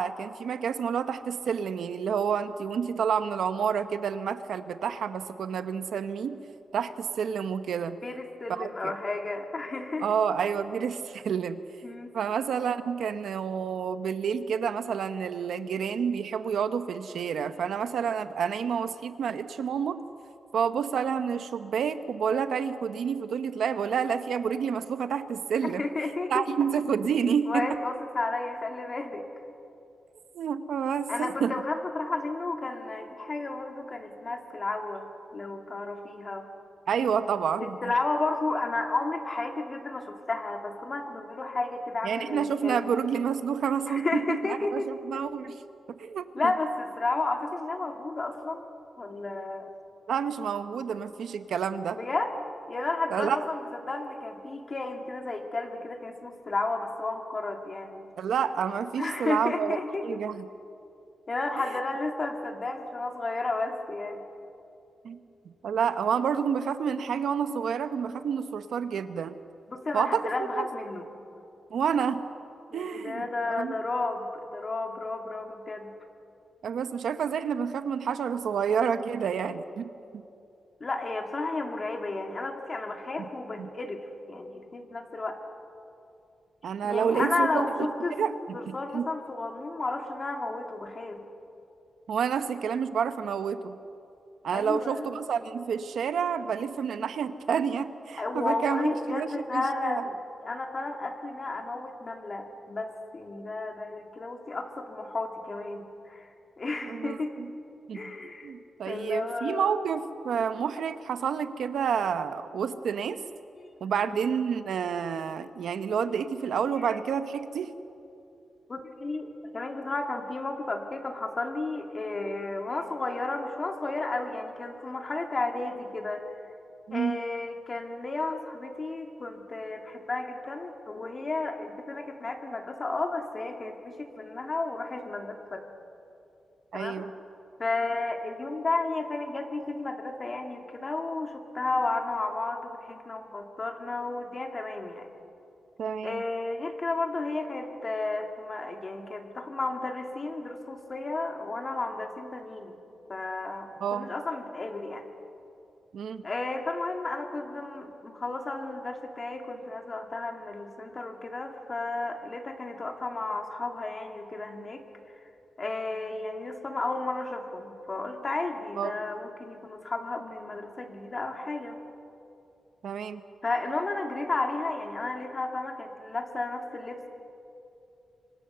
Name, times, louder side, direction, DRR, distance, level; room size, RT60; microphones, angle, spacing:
voice 1, 0.0-6.4 6.7-8.0 8.5-8.9 10.0-11.6 12.1-20.0 20.5-25.8 26.3-27.7 30.3-31.5 36.9-37.8 42.0-45.6 46.0-46.2 50.1-52.0 53.1-53.4 58.2-59.8 60.0-60.4 65.0-65.2 65.4-69.3 69.9-70.2 70.5-70.7 71.7-72.2 72.7-73.7 76.6-80.2 86.6-87.9 88.2-88.3 88.7-89.0 92.1-93.7 94.4-100.0 106.8-107.5 107.9-108.1 108.4-113.2 113.8-117.7 126.9-127.2 136.7-137.1 145.8-146.2 153.8-154.1 155.9-156.2 168.8-168.9 172.8-173.2, right 7 dB, 80° right, 10 dB, 1.0 m, -29 dB
voice 2, 8.0-10.1 11.8-12.1 25.6-26.4 27.5-29.2 31.1-35.1 35.3-36.5 37.6-42.9 43.9-44.9 46.3-48.6 49.0-49.7 52.0-52.3 52.7-53.6 53.9-58.1 59.0-60.2 61.3-64.2 69.7-71.2 72.7-75.9 80.8-85.4 86.8-88.2 88.5-91.2 94.5-95.1 98.2-106.3 106.6-107.3 107.9-108.5 108.9-109.7 113.6-113.7 114.0-114.2 116.8-116.9 118.7-126.2 126.9-135.7 136.7-137.0 137.6-145.1 146.0-152.8 153.1-155.1 156.2-164.8 165.6-171.8 173.4-177.1, left 2 dB, 30° left, 4 dB, 2.4 m, -32 dB
25.5 x 25.5 x 6.8 m, 2.7 s
wide cardioid pair, 130°, 0 cm